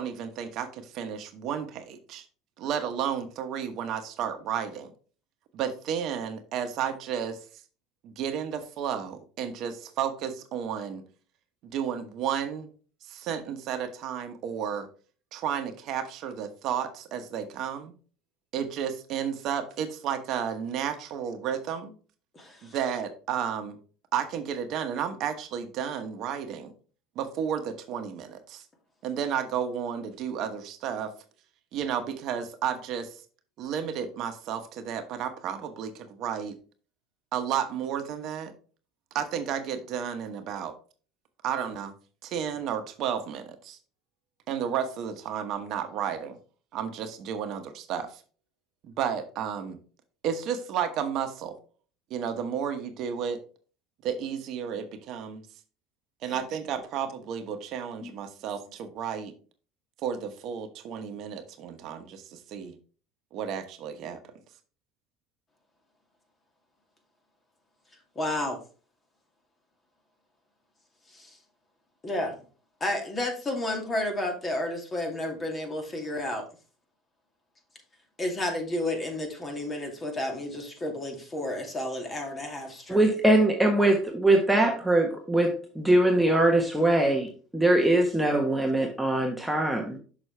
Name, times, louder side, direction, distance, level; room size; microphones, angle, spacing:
voice 1, 0.0-2.2 2.6-4.9 5.5-7.4 8.0-11.0 11.6-12.7 13.1-14.9 15.3-17.9 18.5-21.9 22.6-23.8 24.1-26.7 27.2-28.6 29.0-31.1 31.7-33.2 33.6-36.5 37.3-38.5 39.1-40.7 41.4-41.9 42.2-43.8 44.5-46.4 46.7-48.2 48.8-49.8 50.2-51.6 52.1-53.4 54.0-55.5 56.2-59.3 60.0-62.8 63.3-64.2, right 8 dB, 55° right, 1.1 m, -32 dB
voice 2, 22.3-22.7 56.2-56.4 58.0-58.1 68.2-68.6 71.1-71.3 72.0-72.4 72.8-76.4 78.2-83.1, left 1 dB, 25° left, 2.3 m, -31 dB
voice 3, 82.9-87.3 87.5-90.0, right 1 dB, 5° right, 1.3 m, -22 dB
6.3 x 6.0 x 3.3 m
supercardioid pair, 90°, 0 cm